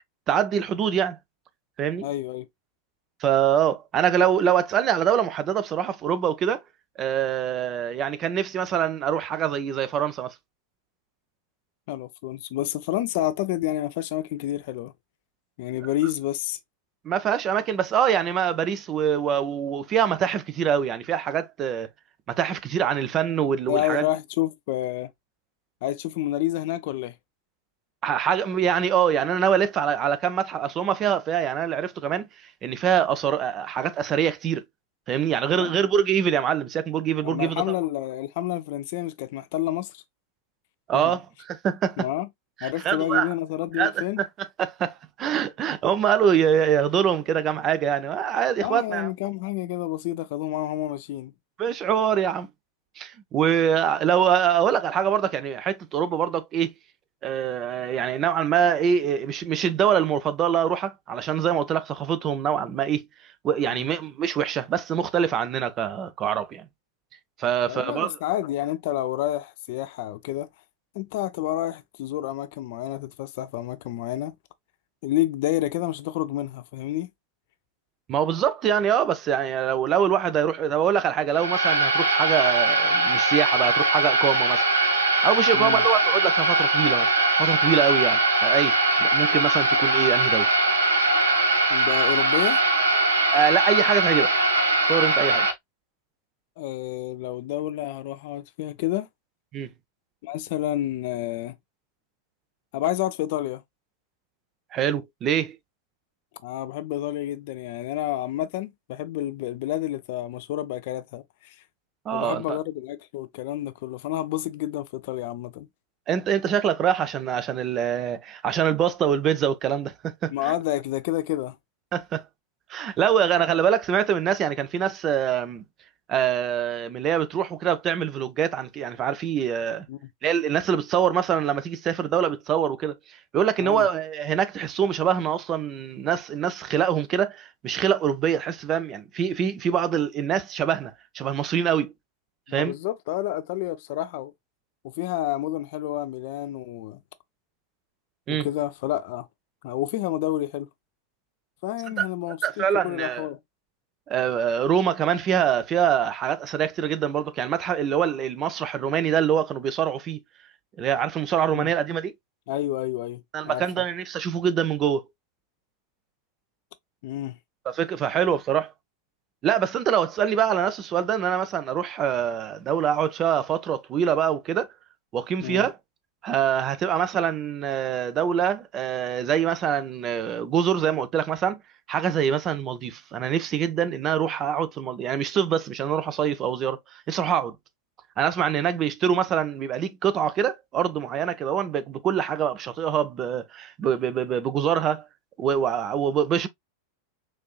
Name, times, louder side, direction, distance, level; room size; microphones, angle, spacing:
voice 1, 0.3-1.2 1.8-2.1 3.2-6.6 7.0-10.3 17.0-21.9 22.3-24.0 28.0-32.2 32.6-34.6 35.1-37.6 40.9-42.0 42.6-43.3 43.7-44.3 44.6-49.1 51.6-52.5 53.0-56.7 57.2-63.0 63.4-66.7 67.4-68.2 78.1-84.7 85.2-87.1 87.4-90.5 93.3-94.3 94.9-95.5 99.5-99.7 104.7-105.6 112.1-112.6 116.1-120.5 121.9-122.2 122.7-125.6 126.1-129.9 130.2-133.0 133.3-141.9 142.5-142.7 148.3-148.5 152.0-152.1 152.4-153.2 154.1-160.2 160.8-162.1 163.3-165.0 167.7-168.7 169.4-174.7 175.1-175.8 176.2-181.6 181.9-186.8 187.1-187.6 188.2-195.1 195.4-196.5, right 9 dB, 30° right, 0.5 m, -24 dB
voice 2, 2.0-2.5 11.9-14.9 15.6-16.6 23.7-25.1 25.8-27.1 35.5-35.7 37.2-40.0 40.9-41.2 42.0-42.3 42.6-44.2 48.6-51.3 63.7-63.8 67.7-70.5 70.9-74.3 75.0-77.1 85.5-85.8 91.7-92.6 96.6-99.1 100.2-101.6 102.7-103.6 106.4-111.6 112.1-115.7 120.3-121.6 129.9-130.0 133.6-133.9 142.5-144.3 144.8-147.0 148.3-149.3 149.6-150.7 151.6-153.4 161.5-161.7 162.5-163.6 167.0-167.4 175.4-175.7, left 14 dB, 50° left, 0.4 m, -29 dB
sound 1, 81.3-95.5, right 2 dB, 75° right, 0.7 m, -21 dB
4.1 x 2.6 x 2.3 m
figure-of-eight pair, 90°, 0 cm